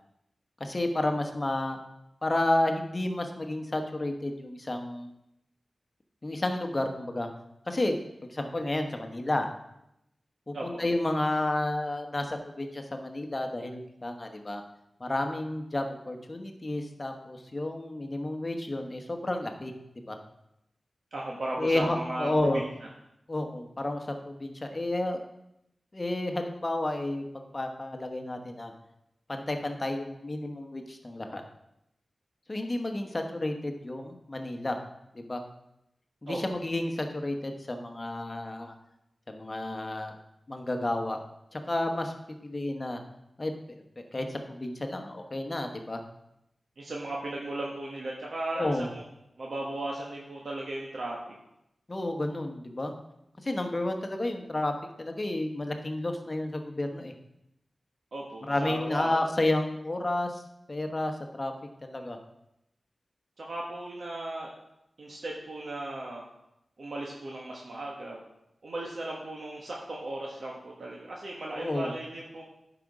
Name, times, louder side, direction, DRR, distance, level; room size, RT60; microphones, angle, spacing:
voice 1, 0.6-1.8 2.2-5.1 6.2-7.3 7.7-8.0 8.3-9.5 10.5-14.6 15.0-19.7 20.1-20.2 21.6-22.6 23.3-25.2 25.9-28.7 29.3-31.4 32.5-34.8 35.1-35.4 36.2-38.7 39.3-40.2 40.5-41.2 41.5-42.1 42.4-43.0 43.4-43.5 44.0-46.0 48.5-48.9 51.9-52.9 53.4-54.7 55.0-57.1 58.4-60.4 60.7-61.5 61.8-62.2 71.5-71.9, left 1 dB, 35° left, 5 dB, 1.1 m, -31 dB
voice 2, 21.1-22.7 36.3-36.4 46.8-49.0 49.4-51.2 58.1-59.1 63.4-64.5 65.0-66.2 66.8-68.2 68.6-72.4, right 1 dB, 70° right, -3 dB, 1.3 m, -36 dB
10.5 x 5.0 x 4.8 m, 0.83 s
wide cardioid pair, 65°, 0 cm